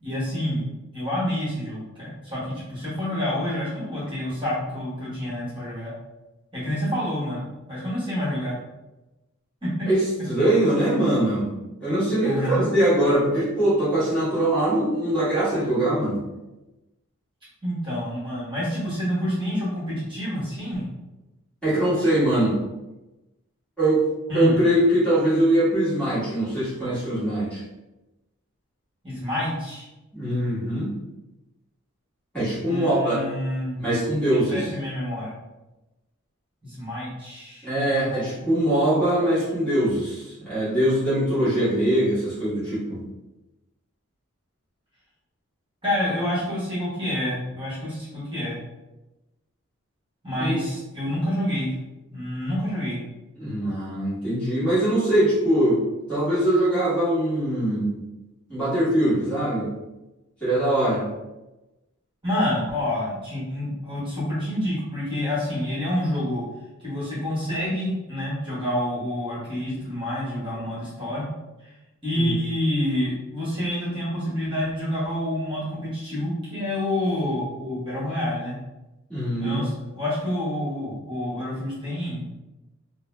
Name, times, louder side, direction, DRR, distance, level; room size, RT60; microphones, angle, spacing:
voice 1, 0.0-5.9 6.5-8.6 9.6-9.7 12.2-12.6 17.6-20.9 24.3-24.6 29.0-29.8 32.6-33.8 34.3-35.3 36.6-38.4 45.8-48.6 50.2-51.7 52.1-53.0 62.2-66.4 66.8-71.3 71.6-71.7 72.0-78.6 79.4-82.4, left 1 dB, 25° right, -10 dB, 1.1 m, -28 dB
voice 2, 9.8-11.5 11.8-16.2 21.6-22.6 23.8-24.0 24.3-27.6 30.1-30.9 32.3-33.2 33.8-34.6 37.6-43.0 50.4-50.6 53.4-55.8 56.1-58.0 58.5-59.7 60.4-61.1 72.1-72.4 79.1-79.7, right 1 dB, 5° left, -12 dB, 1.2 m, -22 dB
2.6 x 2.0 x 3.1 m, 1.0 s
head